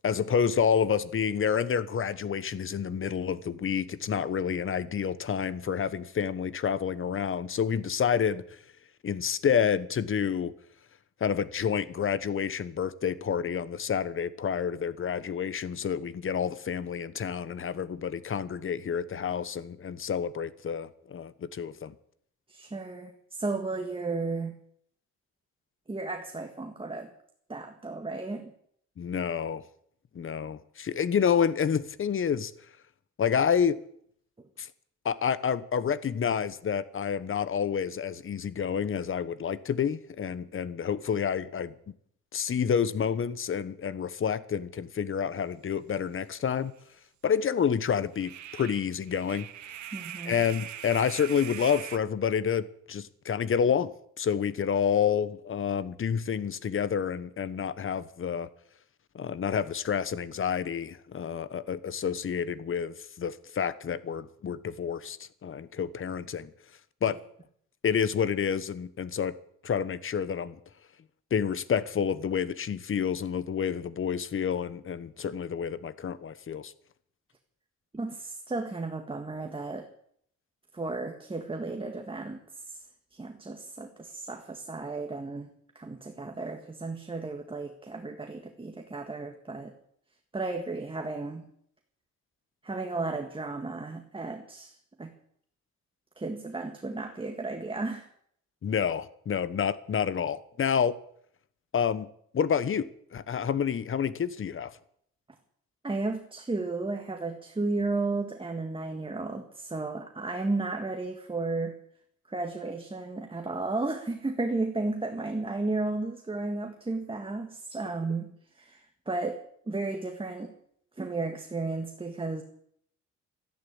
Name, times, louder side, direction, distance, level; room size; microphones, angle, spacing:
voice 1, 0.0-8.6 9.0-10.5 11.2-21.9 29.0-29.6 30.1-32.5 33.2-33.8 34.6-34.7 35.0-41.7 42.3-46.7 47.2-49.5 50.3-53.9 54.2-58.5 59.1-66.5 67.0-67.2 67.8-69.3 69.6-70.6 71.3-76.7 98.6-100.9 101.7-102.1 102.3-104.8, left 7 dB, 45° left, 1.1 m, -29 dB
voice 2, 22.5-24.5 25.9-27.1 27.5-28.5 49.9-50.4 67.1-67.2 77.9-79.9 80.7-82.8 83.1-85.5 85.8-89.7 90.3-91.4 92.6-95.1 96.2-98.1 105.8-111.8 112.3-119.4 119.7-120.5 121.0-122.4, right 3 dB, 15° right, 1.8 m, -34 dB
sound 1, 46.2-46.3 46.6-46.7 48.1-52.0, right 11 dB, 70° right, 1.3 m, -42 dB
13.5 x 11.5 x 8.7 m
cardioid pair, 90°, 30 cm